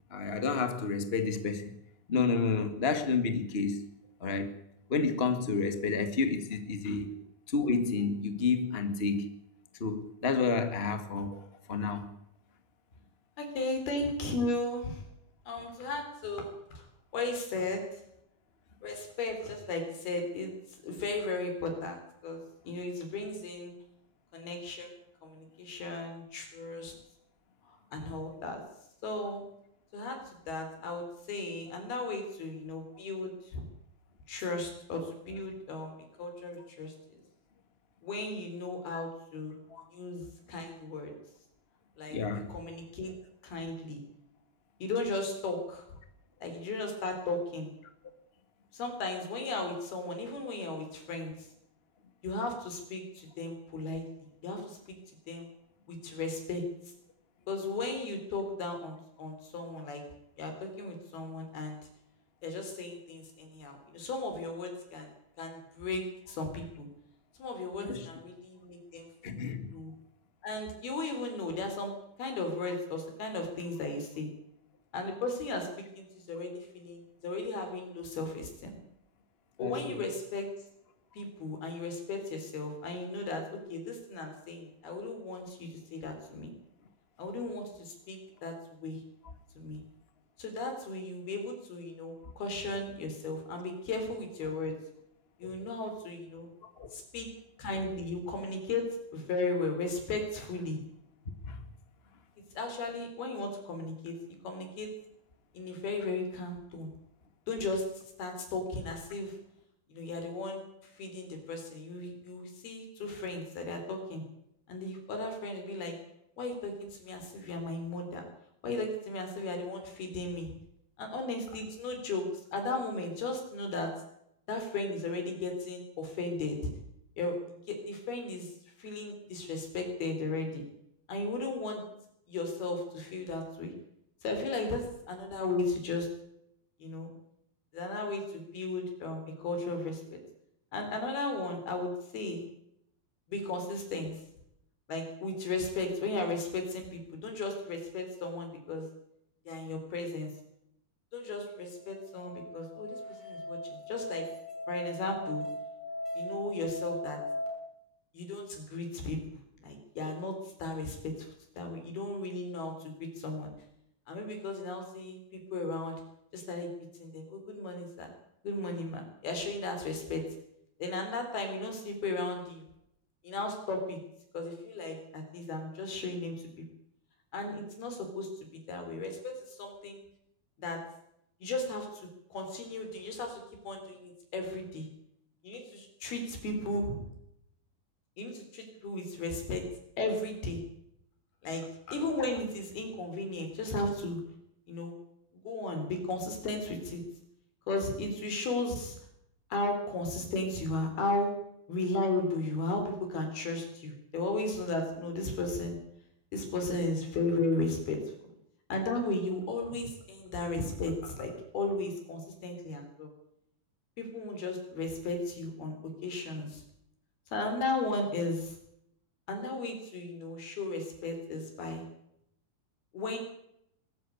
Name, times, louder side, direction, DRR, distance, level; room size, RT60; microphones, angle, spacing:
voice 1, 0.1-1.8 2.1-3.8 4.2-4.5 4.9-7.1 7.5-9.3 9.8-12.1 38.9-39.0 39.7-39.8 42.1-42.5 67.8-68.1 69.2-69.7 79.6-80.0 95.4-95.5 96.8-96.9 101.4-101.6, left 4 dB, 35° left, 9 dB, 1.0 m, -30 dB
voice 2, 13.4-15.0 15.5-16.9 17.1-18.0 18.8-23.7 24.3-24.9 25.2-27.0 27.7-28.6 29.0-29.5 29.9-30.2 30.5-33.6 34.3-37.2 38.0-39.6 39.9-41.1 42.0-42.2 42.5-43.1 43.4-44.0 44.8-45.8 46.4-47.7 48.7-51.3 52.2-54.0 54.4-55.0 55.3-55.5 55.9-56.6 57.5-60.0 60.4-61.8 62.4-65.1 65.4-66.9 67.4-69.9 70.4-71.9 72.2-74.3 74.9-75.7 76.0-78.8 79.6-80.5 81.1-86.5 87.2-89.0 89.6-89.8 90.4-94.8 95.4-96.5 96.9-97.3 97.6-98.9 99.1-100.8 102.6-104.2 104.4-104.9 105.5-106.9 107.5-107.9 108.2-109.4 109.9-114.2 114.7-116.0 116.4-118.3 118.6-120.5 121.0-123.9 124.5-126.6 127.2-128.5 128.8-130.6 131.1-131.8 132.3-133.7 134.2-136.1 136.8-137.1 137.7-140.2 140.7-142.5 143.3-144.2 144.9-148.9 149.5-150.3 151.1-153.6 153.9-154.3 154.7-155.4 156.1-157.2 158.1-159.2 159.6-163.5 164.1-166.0 166.3-166.7 167.0-168.1 168.4-170.2 170.8-172.6 173.2-174.0 174.3-176.6 177.3-180.0 180.6-180.8 181.4-184.9 185.4-187.1 188.2-189.7 190.0-190.6 191.4-194.2 194.7-194.9 195.3-197.0 197.7-199.0 199.5-201.3 201.7-205.8 206.3-208.3 208.7-213.1 214.0-216.6 217.3-218.6 219.3-221.8 222.9-223.2, left 2 dB, 90° left, 5 dB, 5.8 m, -35 dB
Musical instrument, 151.8-157.5, left 1 dB, 5° left, 7.0 m, -38 dB
22.5 x 14.0 x 8.5 m, 0.76 s
omnidirectional pair, 4.3 m